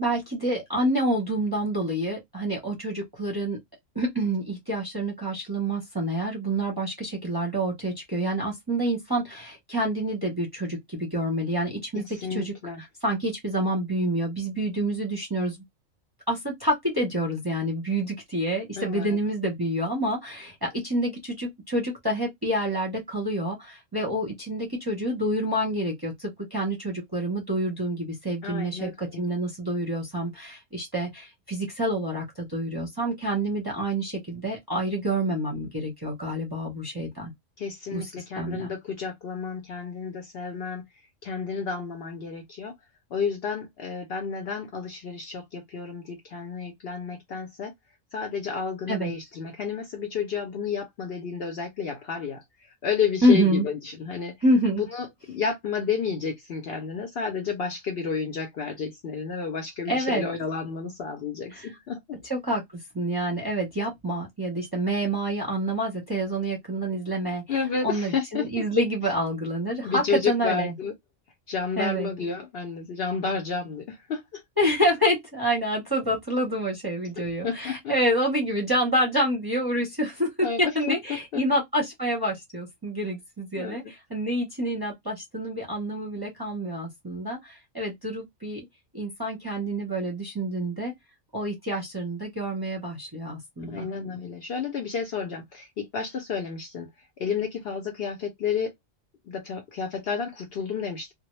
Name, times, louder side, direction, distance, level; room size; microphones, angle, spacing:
voice 1, 0.0-3.6 3.9-12.0 12.3-12.5 13.0-15.6 16.3-37.3 37.9-38.1 38.3-38.7 48.9-49.1 53.2-53.6 54.4-54.8 59.9-60.3 61.5-61.7 62.3-67.4 67.8-70.7 71.8-72.1 74.6-88.6 88.9-90.9 91.3-93.9, right 1 dB, 25° right, 0.6 m, -27 dB
voice 2, 12.0-12.8 18.8-19.2 28.4-29.3 37.6-40.8 41.2-42.7 43.1-47.7 48.1-54.3 54.7-62.2 67.5-68.6 69.8-70.9 71.5-74.4 77.4-77.9 80.4-80.6 80.9-81.0 81.3-81.4 83.6-83.8 93.6-96.9 97.2-98.7 99.3-101.1, left 6 dB, 60° left, 0.7 m, -31 dB
2.1 x 2.1 x 2.9 m
omnidirectional pair, 1.3 m